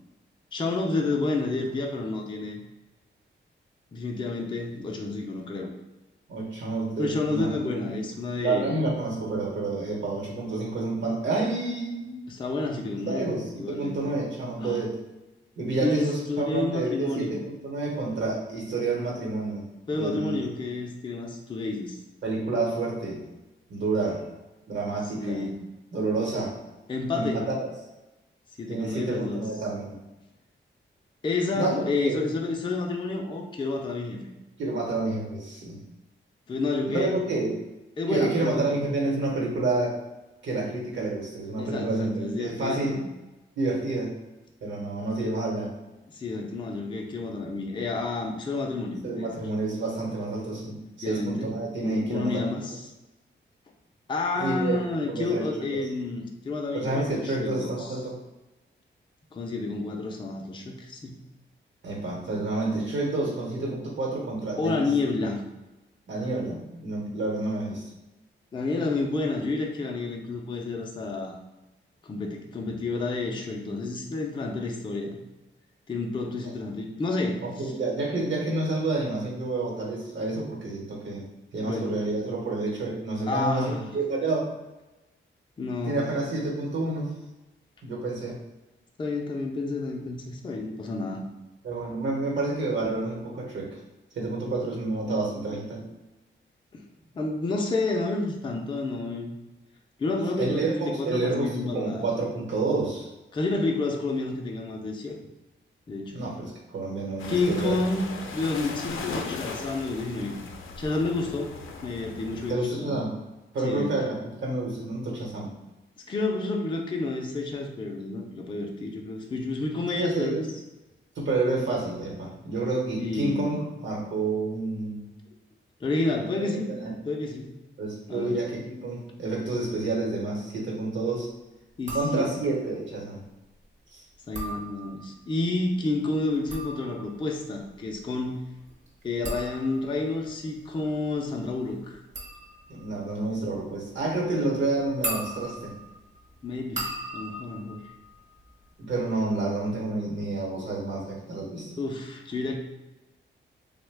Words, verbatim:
Shaun of the Dead puede añadir pie, pero no tiene. Definitivamente ocho once cinco, no creo. ocho Pero Shaun of the Dead es buena, es una de. La verdad no la conozco, pero, pero eh, para ocho punto cinco es un pan. ¡Ay! Está buena, así que. Está lejos, siete punto nueve, Shaun of the Dead. Y Villanes es siete punto nueve contra Historia del Matrimonio. Pero el matrimonio, ¿qué es? ¿Qué más tú dices? Película fuerte, dura, dramática, sí. Dolorosa. Empate. siete punto nueve. Esa, no, eh, ¿eso es el matrimonio o quiero matar a mi jefe? Quiero matar a mi jefe, sí. Pues no, yo creo que es bueno. Quiero matar a mi jefe es una película que la crítica le gusta. Es una exacto, película exacto, es fácil, divertida, pero no, no tiene más allá. Sí, no, yo que quiero matar a mi jefe. Eh, ah, solo matrimonio. El matrimonio es bastante más alto. seis punto nueve tiene que unidad más. Ah, sí, quiero, eh, quiero matar a mi jefe. Con siete punto cuatro está más alto Shrek, sí. Epa, entonces nuevamente Shrek dos con siete punto cuatro contra... O La Niebla. La Niebla, no, la verdad no me ves. La Niebla es muy buena, yo diría que La Niebla incluso puede ser hasta competi competidora de Shrek, entonces es interesante la historia. Tiene un plot twist interesante, no sé. Okay, ya, ya, que, ya que no es algo de animación, yo voy a votar a eso porque siento que tiene más probabilidad solo por el hecho de no sé nada más detallado. No. Tiene apenas siete punto uno, yo pensé. Está bien, también pensé, también pensé, está bien, no pasa nada. Pero bueno, me, me parece que valoran un poco a Shrek. siete punto cuatro es una nota bastante bajita. No sé, no me gusta tanto, no. Yo no creo que el Letterboxd como cuatro punto dos. Casi las películas colombianas que tengan más de cien. De hecho. No, pero es que colombiano. King Kong de dos mil cinco, Shazam de dos mil nueve. Shazam me gustó, me divertí mucho. ¿Te gustó Shazam? Pero sí. Creo que a mí me gustó tanto Shazam. Es que yo creo que no es hecha de superhéroes, ¿no? Lo puede divertir, yo creo que es muy, es muy comedia, ¿sabes? Superhéroe es fácil, tema. Yo creo que y... King Kong marcó un... Lo original, puede que sí, puede que sí. Pues yo diría que King Kong, efectos especiales de más siete punto dos contra siete de Shazam. Está bien, vamos. Y King Kong de dos mil cinco contra La Propuesta, que es con eh, Ryan Reynolds y con Sandra Bullock. La verdad no me hizo La Propuesta. Ah, creo que el otro día me la mostraste. Maybe, a lo mejor, a lo mejor. Pero no, la verdad no tengo ni idea, vos sabes más de que te lo has visto. Uff, yo diría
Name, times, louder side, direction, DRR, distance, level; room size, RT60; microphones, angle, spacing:
voice 1, 0.5-2.6 3.9-5.7 7.0-8.7 12.3-14.0 14.6-14.8 15.8-16.0 16.3-17.4 19.9-22.0 25.2-25.7 26.9-27.4 28.6-29.4 31.2-34.3 36.5-37.2 38.0-38.8 41.6-43.0 46.1-49.3 51.0-51.5 51.8-52.8 54.1-58.0 59.3-61.2 64.6-65.4 68.5-71.4 72.0-75.2 75.9-77.7 81.6-82.0 83.3-83.9 85.6-86.0 89.0-91.2 96.7-96.8 97.1-99.3 100.0-102.1 103.3-105.2 105.9-106.2 107.3-108.1 108.3-110.4 110.8-111.5 111.8-113.0 113.6-114.0 116.1-120.4 122.9-123.6 125.8-126.7 127.0-127.5 128.1-128.4 131.8-132.3 134.3-138.4 139.0-142.0 146.4-147.9 151.7-152.5, left 3 dB, 25° left, 1 dB, 0.4 m, -30 dB
voice 2, 6.3-8.0 8.4-12.2 13.1-14.9 15.6-19.6 19.9-20.6 22.2-23.2 23.7-24.2 24.7-25.5 25.9-26.5 27.2-27.7 28.7-30.0 31.5-31.8 32.0-32.2 34.6-35.8 36.9-37.6 38.1-40.0 40.4-43.0 43.6-44.1 44.6-45.7 49.0-52.5 54.4-54.8 55.0-55.6 56.7-58.2 61.8-64.9 66.1-67.9 77.4-81.3 81.5-84.5 85.9-87.1 87.8-88.3 91.6-93.8 94.1-95.9 100.4-103.1 106.1-107.7 112.5-113.1 113.5-115.5 119.9-120.4 121.2-125.0 126.4-126.9 127.8-131.3 131.9-133.2 133.9-134.0 142.7-145.7 148.8-151.7, right 2 dB, 70° right, -2 dB, 0.9 m, -29 dB
sound 1, 107.2-112.5, left 4 dB, 90° left, 0.4 m, -38 dB
sound 2, 131.8-132.6 134.1-135.2 136.2-148.9 149.2-149.8, right 1 dB, 35° right, 0.6 m, -39 dB
3.1 x 2.1 x 3.2 m, 1.0 s
wide cardioid pair, 150°, 20 cm